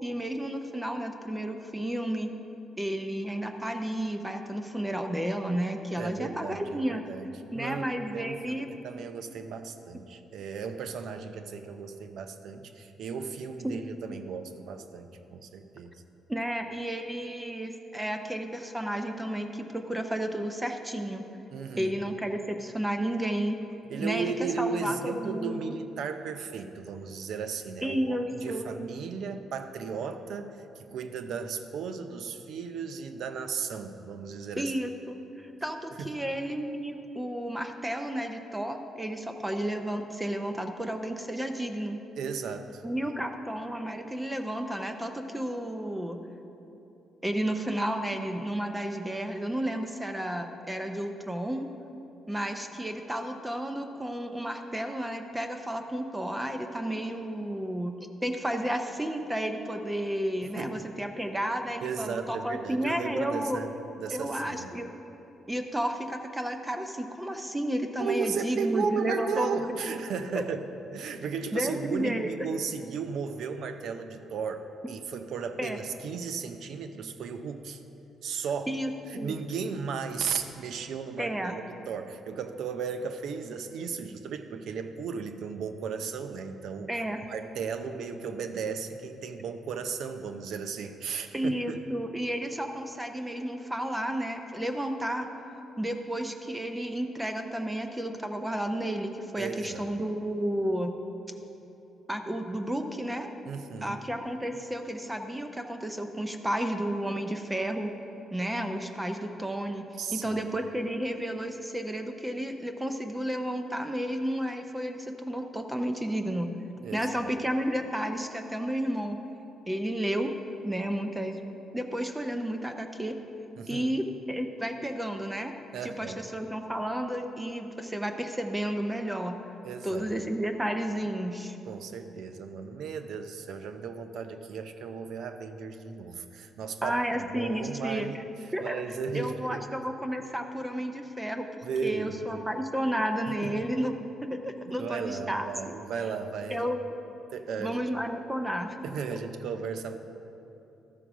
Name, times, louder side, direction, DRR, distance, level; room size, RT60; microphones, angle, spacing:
voice 1, 0.0-2.3 2.8-7.0 7.5-8.7 13.6-13.9 16.3-21.2 21.7-23.6 24.0-24.3 24.6-25.7 27.8-28.7 34.6-42.0 42.8-46.2 47.2-51.7 52.3-63.6 64.1-64.9 65.5-69.7 71.5-72.3 75.6-75.8 78.7-79.3 81.2-81.5 86.9-87.2 91.3-95.3 95.8-100.9 102.1-103.3 103.8-107.9 108.3-116.5 116.9-119.2 119.7-120.3 120.6-121.4 121.7-123.2 123.7-125.5 125.8-129.4 129.8-131.6 136.8-138.1 138.5-138.8 139.1-143.9 144.2-145.4 146.5-146.8 147.6-148.8, right 1 dB, 10° right, 5 dB, 0.6 m, -32 dB
voice 2, 6.0-15.9 21.5-21.9 23.9-34.7 36.0-36.1 42.2-43.1 60.6-60.9 61.8-63.7 64.0-64.7 68.0-77.8 78.2-78.7 79.1-86.9 87.3-91.8 99.4-99.8 103.5-104.0 110.0-110.4 116.8-117.0 123.6-123.9 125.7-126.2 129.6-130.1 131.7-139.7 141.6-142.4 143.3-143.7 144.8-146.7 147.3-147.8 148.8-150.0, right 5 dB, 75° right, 8 dB, 0.6 m, -35 dB
13.0 x 4.6 x 6.1 m, 2.9 s
cardioid pair, 100°, 0 cm